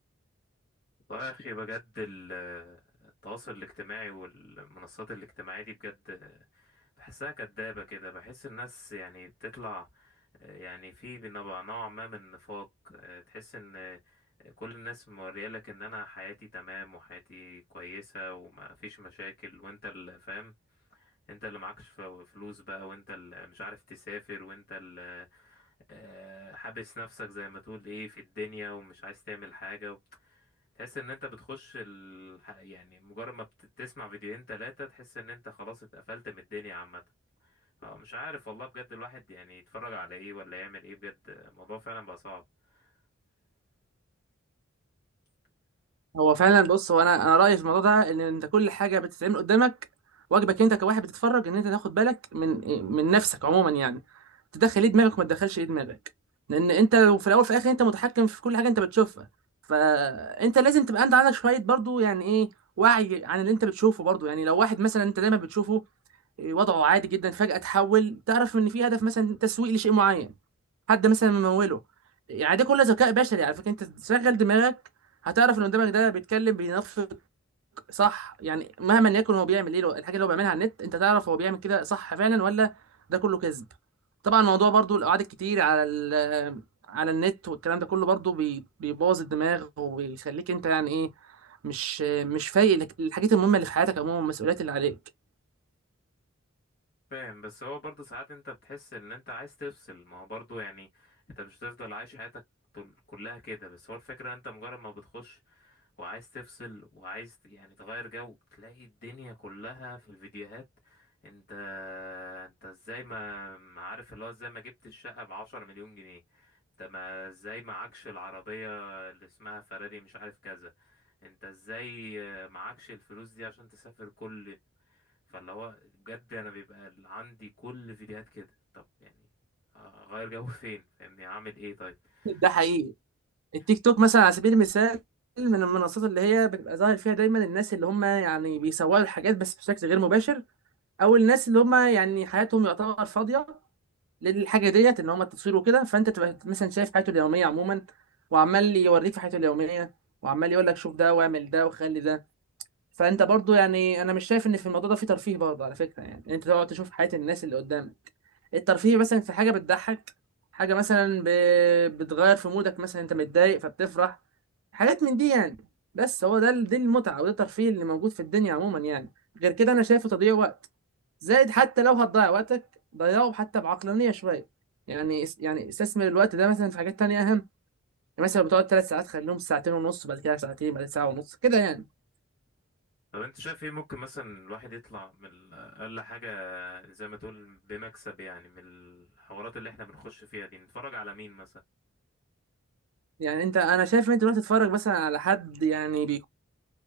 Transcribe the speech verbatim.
والله يا أخي بجد ال- التواصل الاجتماعي والمنصات الاجتماعية دي بجد بحسها كدابة كده. بحس الناس يعني بتطلع يعني في بنوع نوع ما من النفاق. تحس ان كل الناس مورية لك ان انا حياتي تمام وحياتي كويسة وما فيش مشاكل، وانت اللي فاهم، انت اللي معكش ف- فلوس بقى، وانت اللي مش عارف تسافر، وانت اللي آه، حابس نفسك زي ما تقول ايه في الدنيا ومش عايز تعمل حاجة. تحس ان انت بتخش ال... يعني مجرد ما بتسمع فيديوهين تلاتة تحس ان انت خلاص اتقفلت من الدنيا عامة. اه مش عارف والله بجد الواحد يعني يتفرج على ايه ولا يعمل ايه، بجد الموضوع فعلا بقى صعب. هو فعلا بص، هو انا انا رايي في الموضوع ده ان انت كل حاجه بتتعمل قدامك واجبك انت كواحد بتتفرج ان انت تاخد بالك من من نفسك عموما يعني. تدخل ايه دماغك وما تدخلش ايه دماغك، لان انت في الاول في الاخر انت متحكم في كل حاجه انت بتشوفها. فانت لازم تبقى انت عندك شويه برضو يعني ايه وعي عن اللي انت بتشوفه برضو. يعني لو واحد مثلا انت دايما بتشوفه وضعه عادي جدا فجاه تحول، تعرف ان في هدف مثلا تسويق لشيء معين، حد مثلا مموله. يعني ده كله ذكاء بشري على فكره. انت تشغل دماغك هتعرف ان قدامك ده بيتكلم بينفذ صح. يعني مهما يكن هو بيعمل ايه، لو الحاجه اللي هو بيعملها على النت انت تعرف هو بيعمل كده صح فعلا ولا ده كله كذب. طبعا الموضوع برضو القعاد الكتير على ال- على النت والكلام ده كله برضو بي- بيبوظ الدماغ وبيخليك انت يعني ايه مش مش فايق لك- الحاجات المهمه اللي في حياتك عموما، المسؤوليات اللي عليك. فاهم، بس هو برضه ساعات انت بتحس ان انت عايز تفصل. ما هو برضه يعني انت مش هتفضل عايش حياتك طول- كلها كده. بس هو الفكرة انت مجرد ما بتخش وعايز تفصل وعايز يعني تغير جو، تلاقي الدنيا كلها في الفيديوهات. انت انت ازاي ما ما عارف اللي هو ازاي ما جبت الشقة بعشرة مليون جنيه؟ انت ما ازاي معكش العربية اللي اسمها فراري مش عارف كذا؟ انت ازاي معكش الفلوس دي عشان تسافر كل؟ فاللي هو بجد انا بيبقى عندي كل فيديوهات كده. طب يعني اغير جو فين؟ فاهمني؟ اعمل ايه طيب؟ ده حقيقي. التيك توك مثلا على سبيل المثال من المنصات اللي هي بيبقى ظاهر فيها دايما الناس اللي هم يعني بيسوقوا الحاجات بس بشكل غير مباشر، او الناس اللي هم يعني حياتهم يعتبر فاضيه للحاجه ديت ان هم التصوير وكده. فانت تبقى مثلا شايف حياته اليوميه عموما وعمال يوريك في حياته اليوميه وعمال يقول لك شوف ده واعمل ده وخلي ده. فانت برضو يعني انا مش شايف ان في الموضوع ده في ترفيه برضه على فكره. يعني انت تقعد تشوف حياه الناس اللي قدامك، الترفيه مثلا في حاجه بتضحك، حاجه مثلا ب... بتغير في مودك، مثلا انت متضايق فبتفرح، حاجات من دي يعني. بس هو ده دي المتعه وده الترفيه اللي موجود في الدنيا عموما يعني. غير كده انا شايفه تضييع وقت. زائد حتى لو هتضيع وقتك ضيعه حتى بعقلانيه شويه. يعني اس- يعني استثمر الوقت ده مثلا في حاجات تانية اهم. يعني مثلا بتقعد ثلاث ساعات خليهم ساعتين ونص، بعد كده ساعتين، بعد كده ساعه ونص كده يعني. طب انت شايف ايه ممكن مثلا الواحد يطلع من اقل حاجة زي ما تقول بمكسب يعني من الحوارات اللي احنا بنخش فيها دي؟ نتفرج على مين مثلا؟ يعني انت انا شايف ان انت تروح تتفرج مثلا على حد يعني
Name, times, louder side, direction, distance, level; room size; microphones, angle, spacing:
voice 1, 1.1-20.5 20.9-30.4 30.7-33.5 33.8-37.0 37.4-42.4 42.7-42.9 97.1-102.4 102.7-124.6 124.9-128.5 128.7-129.1 129.7-132.4 133.6-133.7 183.1-191.5, left 1 dB, 45° left, 1.0 m, -43 dB
voice 2, 46.1-49.7 50.3-54.0 54.5-56.0 56.5-59.3 59.7-62.5 62.8-65.8 66.4-70.3 70.9-71.8 72.3-74.8 75.2-77.1 77.9-82.7 83.1-83.6 84.2-86.6 86.9-91.1 91.6-95.0 132.3-132.9 133.5-135.0 135.4-140.4 141.0-143.6 144.2-147.8 148.3-149.9 150.2-152.2 153.0-157.9 158.5-160.0 160.5-164.2 164.7-165.6 165.9-169.1 169.4-170.5 171.2-172.6 172.9-174.4 174.9-177.4 178.2-181.8 193.2-196.3, right 6 dB, 80° right, 0.4 m, -24 dB
2.4 x 2.4 x 2.2 m
head